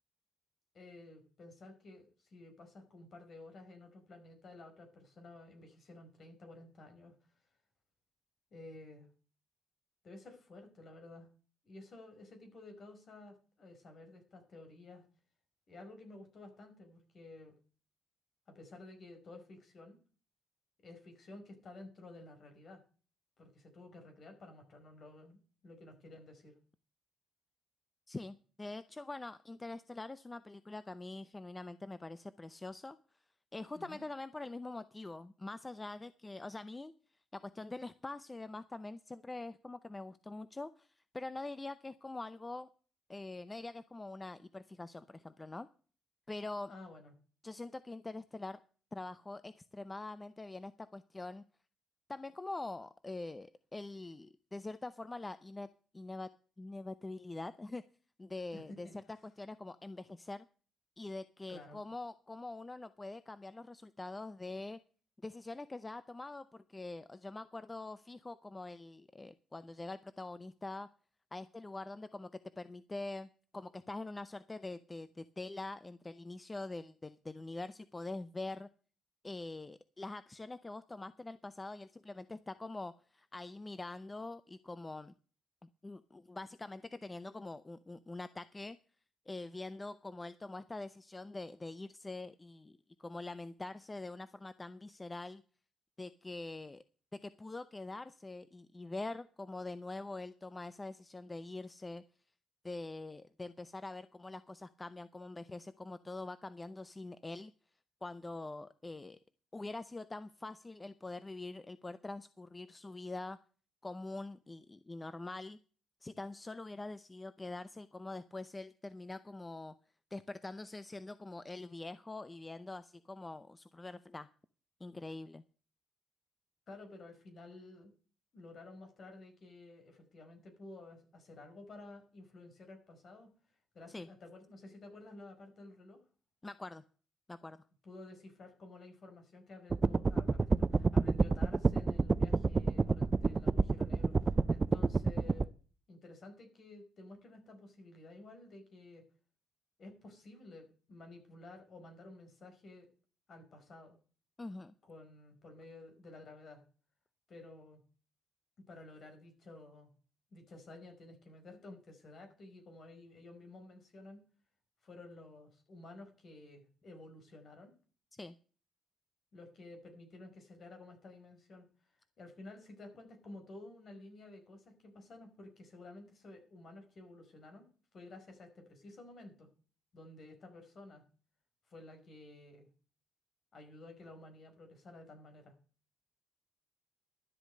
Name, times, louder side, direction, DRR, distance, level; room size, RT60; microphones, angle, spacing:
voice 1, 0.7-7.1 8.5-9.1 10.0-11.3 11.6-15.0 15.7-17.6 18.5-20.0 20.8-22.8 23.4-26.5 33.7-34.0 46.7-47.1 58.5-58.9 61.5-61.8 126.7-127.9 128.3-133.3 133.7-136.0 137.8-145.5 145.9-149.0 149.8-152.9 153.3-154.0 154.8-156.6 157.3-157.8 158.7-159.9 160.3-164.2 164.8-167.7 169.3-171.7 172.2-177.7 177.9-179.5 179.9-181.0 181.7-182.7 183.5-185.5, left 2 dB, 50° left, 6 dB, 5.0 m, -53 dB
voice 2, 28.1-33.0 33.5-36.9 37.3-42.7 43.1-45.7 46.3-46.7 47.4-48.6 48.9-51.4 52.1-55.7 55.9-56.3 56.6-57.8 58.2-60.5 61.0-64.8 65.2-70.9 71.3-78.7 79.2-85.1 85.6-88.8 89.3-95.4 96.0-96.8 97.1-102.0 102.6-107.5 108.0-109.2 109.5-113.4 113.8-115.6 116.0-119.7 120.1-124.3 124.8-125.4 133.9-134.1 136.4-136.8 137.3-137.6 154.4-154.7 168.1-168.4, left 2 dB, 20° left, 14 dB, 0.6 m, -44 dB
Helicopter Beat, 139.7-145.4, right 4 dB, 30° right, 0.5 m, -29 dB
12.5 x 8.1 x 6.5 m, 0.39 s
cardioid pair, 90°, 0 cm